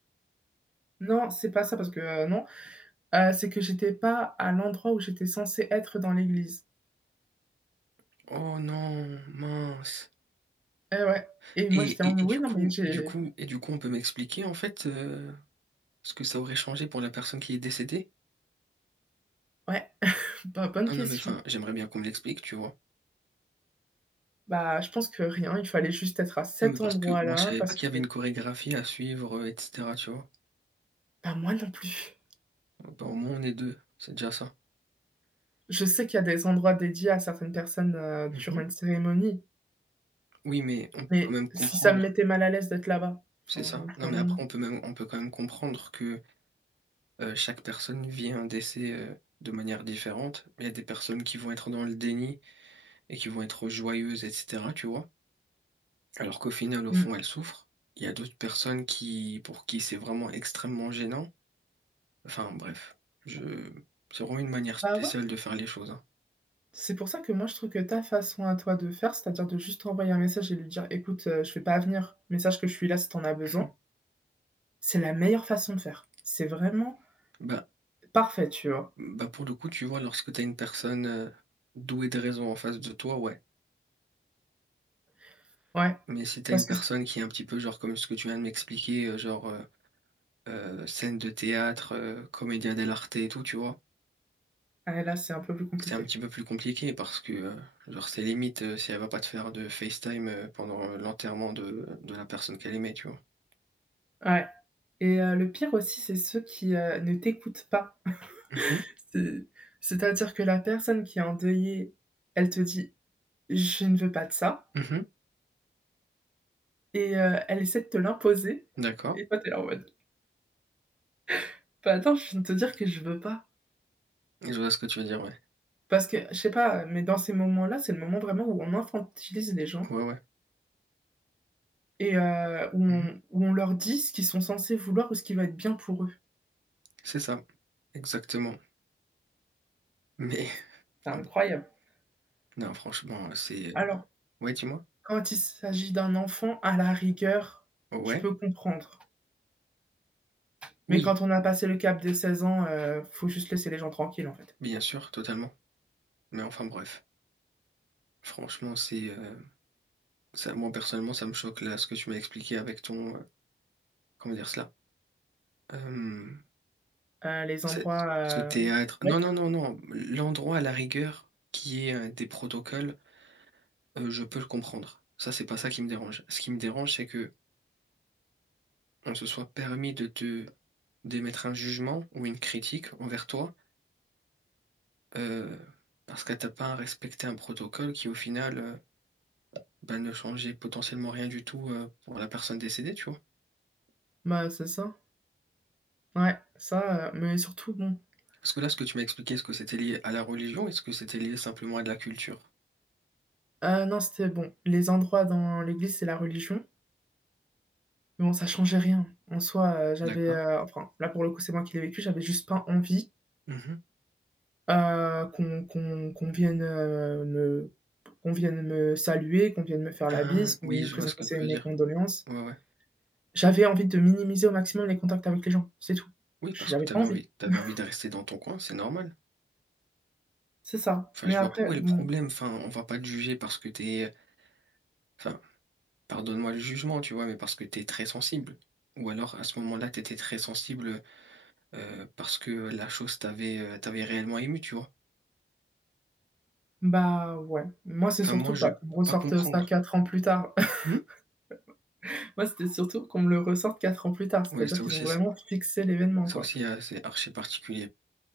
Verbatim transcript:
Non, c'est pas ça parce que, heu, non, heu, c'est que j'étais pas à l'endroit où j'étais censée être dans l'église. Oh non, mince. Eh ouais et moi Et j'étais en et et mode: «Oui, du non mais coup et du j'ai» coup et du coup, on peut m'expliquer en fait, heu, ce que ça aurait changé pour la personne qui est décédée? Ouais, bah, bonne Non, non, mais question. enfin, j'aimerais bien qu'on me l'explique, tu vois? Bah, je pense que rien, il fallait juste être à Non, mais cet parce que moi, je endroit-là savais pas parce qu'il y avait une que chorégraphie à suivre, heu, et cetera, tu vois? bah, moi non plus. Bah, au moins on est deux, c'est déjà ça. Je sais qu'il y a des endroits dédiés à certaines personnes, heu, Mmh durant mh. une cérémonie Oui, mais on peut quand mais même si ça me comprendre mettait mal à l'aise d'être là-bas, c'est ça. enfin, Non, mais après clairement. on peut même on peut quand même comprendre que, heu, chaque personne vit un décès, heu, de manière différente. Il y a des personnes qui vont être dans le déni et qui vont être joyeuses et cetera, tu vois? Alors qu'au final, au Mmh. fond, elles souffrent. Il y a d'autres personnes qui pour qui c'est vraiment extrêmement gênant. Enfin bref, je c'est vraiment une manière Bah, ouais. spéciale de faire les choses, hein. C'est pour ça que moi je trouve que ta façon à toi de faire, c'est-à-dire de juste envoyer un message et lui dire: «Écoute, heu, je vais pas venir, mais sache que je suis là si tu en as Mmh mh. besoin», c'est la meilleure façon de faire. C'est vraiment Bah parfait, tu vois? bah, pour le coup, tu vois, lorsque tu as une personne, heu, douée de raison en face de toi, ouais. Ouais, Mais si tu as une parce que personne qui est un petit peu genre comme ce que tu viens de m'expliquer, heu, genre, heu heu, scène de théâtre, heu, commedia dell'arte et tout, tu vois? ah là, c'est un peu plus C'est un compliqué. petit peu plus compliqué parce que, heu, genre c'est limite, heu, si elle va pas te faire de FaceTime, heu, pendant, heu, l'enterrement de de la personne qu'elle aimait, tu vois? Ouais et heu, le pire aussi, c'est ceux qui, heu, ne t'écoutent pas. Mmh mh. C'est c'est-à-dire que la personne qui est endeuillée, elle te dit: «Je ne veux pas de ça» Mmh mh. et heu, elle essaie de te l'imposer D'accord. et toi, tu es là en mode: «Bah, attends, je viens de te dire que je veux pas». Je vois ce que tu veux dire, ouais. Parce que je sais pas, mais dans ces moments-là, c'est le moment vraiment où on infantilise les gens Ouais, ouais. et heu, où Mmh mh. on où on leur dit ce qu'ils sont censés vouloir ou ce qui va être bien pour eux. C'est ça, exactement. Mais C'est enfin, incroyable. non, franchement, c'est, heu Alors, ouais, dis-moi? quand il s'agit d'un enfant, à la rigueur, je Ouais, peux comprendre. Mais oui, quand on a passé le cap des seize ans, heu, faut juste laisser les gens tranquilles, en fait. bien sûr, totalement. Mais enfin bref, franchement, c'est, heu, ça moi personnellement, ça me choque là, ce que tu m'as expliqué avec ton, heu, comment dire cela? Hem, Heu, les ce endroits, ce heu théâtre non, ouais, non, non, non, l'endroit à la rigueur qui est, heu, des protocoles, heu, je peux le comprendre. Ça, c'est pas ça qui me dérange. Ce qui me dérange, c'est qu'on se soit permis de te d'émettre un jugement ou une critique envers toi. Heu, parce que tu as pas respecté un protocole qui au final, heu, bah, ne changeait potentiellement rien du tout, heu, pour la personne décédée, tu vois? bah, c'est ça. Ouais, ça, heu, mais surtout bon, Parce que là, ce que tu m'as expliqué, est-ce que c'était lié à la religion? Est-ce que c'était lié simplement à de la culture? heu, non, c'était bon, les endroits dans l'église, c'est la religion, mais bon, ça changeait rien. En soi, heu, j'avais, D'accord. heu, enfin, là, pour le coup, c'est moi qui l'ai vécu, j'avais juste pas envie, Mmh mh. heu, qu'on qu'on qu'on vienne, heu, me qu'on vienne me saluer, qu'on vienne me faire la Ah, bise, qu'on vienne oui, me je vois ce que tu présenter veux mes dire. condoléances. Ouais, ouais. J'avais envie de minimiser au maximum les contacts avec les gens, c'est tout. Oui, parce que J'avais tu pas avais envie. envie tu avais envie de rester dans ton coin, c'est normal. C'est ça, Enfin, mais je vois pas où après, est le bon, problème. Enfin, on va pas te juger parce que tu es, enfin, pardonne-moi le jugement, tu vois? Mais parce que tu es très sensible. Ou alors à ce moment-là, tu étais très sensible, heu, parce que la chose t'avait, heu, t'avait réellement ému, tu vois? bah, ouais. Moi, c'est Enfin, moi, surtout, je bah, qu'on me peux pas ressorte ça comprendre. quatre ans plus tard. Mmh? Moi, c'était surtout qu'on me le ressorte quatre ans plus tard, Ouais, c'est-à-dire ça qu'ils ont aussi, c'est vraiment fixé l'événement, ça quoi. aussi, heu, c'est archi particulier.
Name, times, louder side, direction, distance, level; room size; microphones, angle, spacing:
voice 1, 1.0-6.6 10.9-13.1 19.7-21.4 24.5-27.7 31.2-32.1 35.7-39.4 41.1-43.2 43.6-44.4 56.9-57.1 64.8-65.1 66.7-73.7 74.8-77.0 78.1-78.9 85.2-85.3 85.7-86.0 86.5-86.8 94.9-95.9 104.2-104.5 105.0-108.9 109.1-111.9 112.4-112.9 113.5-114.6 116.9-118.6 119.3-119.8 121.3-123.4 125.9-129.9 132.0-136.1 141.1-141.6 143.8-144.0 145.1-147.6 148.2-148.9 150.6-154.4 167.2-168.6 169.0-169.1 194.2-194.9 196.1-198.0 203.6-206.6 208.2-213.1 214.7-217.7 218.2-222.2 223.3-226.0 226.5-227.2 227.5-227.7 230.7-232.1 246.8-250.9 252.0-256.5, right 2 dB, 5° right, 0.4 m, -28 dB
voice 2, 8.3-10.1 11.4-15.4 16.0-18.0 20.9-22.7 26.6-30.2 33.0-34.5 38.3-38.6 40.4-42.0 43.5-46.2 47.2-49.1 49.4-55.0 56.1-57.6 58.0-61.3 62.2-62.9 63.2-63.8 64.1-66.0 73.4-73.7 77.4-77.6 79.0-81.4 81.7-83.4 86.1-89.7 90.5-93.7 95.8-103.2 108.5-108.8 114.7-115.0 118.8-119.2 124.4-125.4 129.8-130.2 132.9-133.1 137.0-137.4 137.9-138.6 140.2-140.8 141.1-141.3 142.6-143.8 144.4-144.8 147.9-148.2 150.9-151.1 154.6-155.5 156.3-157.0 158.2-159.5 160.3-163.2 164.2-164.7 165.7-166.4 167.7-171.2 171.5-173.5 173.9-177.3 179.0-180.5 181.0-183.5 185.1-185.7 186.1-188.8 189.9-193.2 198.4-202.4 210.0-210.4 213.5-213.8 220.1-221.7 222.3-222.6 226.4-229.1 231.2-234.2 235.2-235.5 236.1-238.6 239.0-244.9 248.2-248.7 249.1-249.7 250.8-251.0 254.5-255.2 256.3-257.9, right 4 dB, 65° right, 0.6 m, -34 dB
2.9 x 2.0 x 2.3 m
wide cardioid pair, 65°, 20 cm